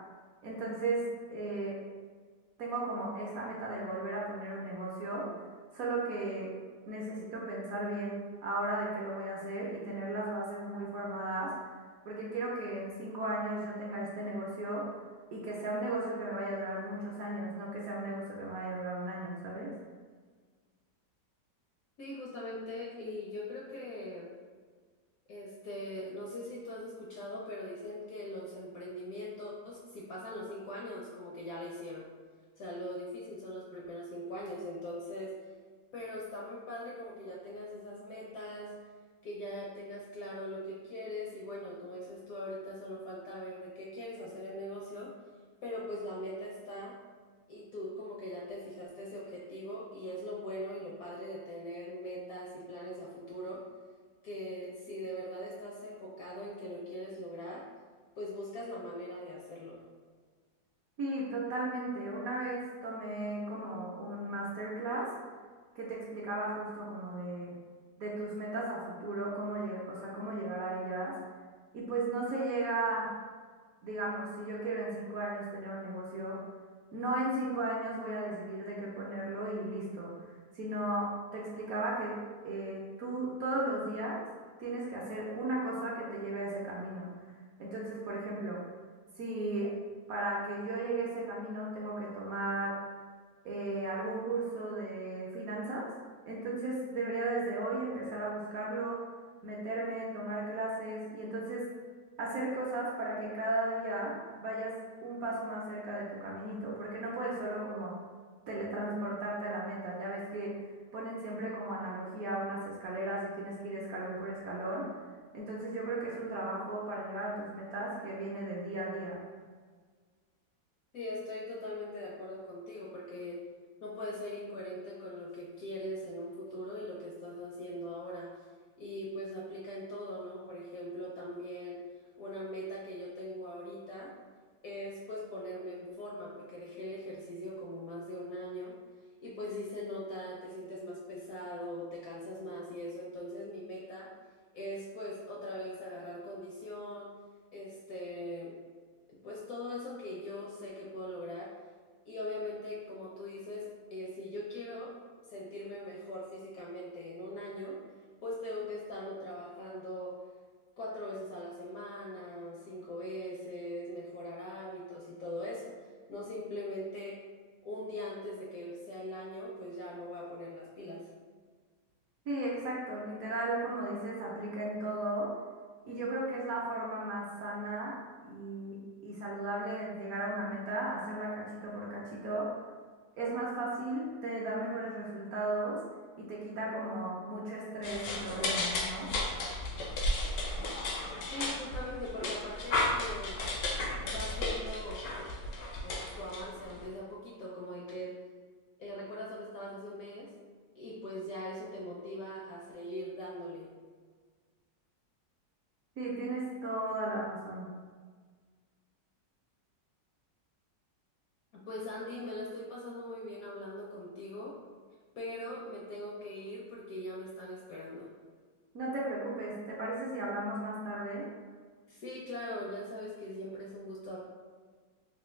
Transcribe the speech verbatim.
Entonces, eh, tengo como esta meta de volver a poner un negocio, solo que necesito pensar bien ahora de qué lo voy a hacer y tener las bases muy formadas, porque quiero que en cinco años yo tenga este negocio y que sea un negocio que me vaya a durar muchos años, no que sea un negocio que me vaya a durar un año, ¿sabes? Sí, justamente, y yo creo que, este, no sé si tú has escuchado, pero dicen que los emprendimientos, si pasan los cinco años, como que ya lo hicieron. O sea, lo difícil son los primeros cinco años, entonces, pero está muy padre como que ya tengas esas metas, que ya tengas claro lo que quieres, y bueno, como dices tú ahorita, solo falta ver de qué quieres hacer el negocio, pero pues la meta está y tú como que ya te fijaste ese objetivo y es lo bueno y lo padre de tener metas y planes a futuro, que si de verdad estás enfocado en que lo quieres lograr, pues buscas la manera de hacerlo. Sí, totalmente. Una vez tomé como un masterclass que te explicaba justo como de, de tus metas a futuro, cómo llegar, o sea, cómo llegar a ellas. Y pues no se llega, digamos, si yo quiero en cinco años tener un negocio, no en cinco años voy a decidir de qué ponerlo y listo, sino te explicaba que eh, tú todos los días tienes que hacer una cosa que te lleve a ese camino. Entonces, por ejemplo, si para que yo llegue a ese camino tengo que tomar eh, algún curso de finanzas, entonces debería desde hoy empezar a buscarlo, meterme, tomar clases y entonces hacer cosas para que cada día vayas un paso más cerca de tu caminito, porque no puedes solo como teletransportarte a la meta, ya ves que ponen siempre como analogía unas escaleras y tienes que ir escalón por escalón, entonces yo creo que es un trabajo para llegar a tus metas que viene del día a día. Sí, estoy totalmente de acuerdo contigo porque no puedes ser incoherente con lo que quieres en un futuro y lo que estás haciendo ahora. Y pues aplica en todo, ¿no? Por ejemplo, también una meta que yo tengo ahorita es pues ponerme en forma porque dejé el ejercicio como más de un año y pues sí se nota, te sientes más pesado, te cansas más y eso. Entonces mi meta es pues otra vez agarrar condición, este pues todo eso que yo sé que puedo lograr. Y obviamente, como tú dices, eh, si yo quiero sentirme mejor físicamente en un año, pues tengo que estarlo trabajando cuatro veces a la semana, cinco veces, mejorar hábitos y todo eso. No simplemente un día antes de que sea el año, pues ya me voy a poner las pilas. Sí, exacto, literal, como dices, aplica en todo y yo creo que es la forma más sana y, y saludable de llegar a una meta, hacerla cachito por cachito. Es más fácil, te da mejores resultados y te quita como mucho estrés y problemas, ¿no? Sí, justamente porque aparte eh, vas viendo eh, tu avance aunque sea poquito, como de que eh, recuerdas dónde estabas hace un mes y pues ya eso te motiva a seguir dándole. Sí, tienes toda la razón. Pues Andy, me lo estoy pasando muy bien hablando contigo, pero me tengo que ir porque ya me están esperando. No te preocupes, ¿te parece si hablamos más tarde? Sí, claro, ya sabes que siempre es un gusto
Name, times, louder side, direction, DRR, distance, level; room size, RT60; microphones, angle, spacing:
voice 1, 0.4-1.8 2.6-5.3 5.7-6.5 6.9-11.5 12.0-14.8 15.3-19.7 61.0-65.1 65.8-67.5 68.0-71.2 71.7-73.1 73.8-76.4 76.9-82.2 82.4-84.2 84.6-87.1 87.6-88.6 89.2-89.8 90.1-92.8 93.4-95.9 96.3-99.0 99.4-101.7 102.2-107.9 108.5-110.6 110.9-114.9 115.3-119.2 172.3-175.3 175.8-178.0 178.2-178.8 179.0-182.6 183.2-185.8 186.2-189.1 206.0-207.7 218.7-221.3, right 2 dB, 65° right, -4 dB, 0.9 m, -36 dB
voice 2, 22.0-24.3 25.3-32.1 32.6-35.3 35.9-38.7 39.2-45.1 45.6-47.0 47.5-53.6 54.2-57.6 58.2-59.8 120.9-123.4 123.8-128.3 128.8-131.8 132.2-134.1 134.6-138.8 139.2-144.1 144.5-147.1 147.5-148.6 149.1-151.5 152.1-154.9 155.3-157.8 158.2-160.1 160.8-165.7 166.1-167.2 167.6-171.1 191.3-193.4 194.0-195.0 195.8-198.1 198.8-200.3 200.8-203.7 211.5-214.6 215.2-218.1 221.9-224.2, left 1 dB, 70° left, -4 dB, 0.8 m, -41 dB
sound 1, 187.8-196.8, left 2 dB, 85° left, 1.3 m, -34 dB
3.2 x 2.6 x 3.1 m, 1.6 s
omnidirectional pair, 1.9 m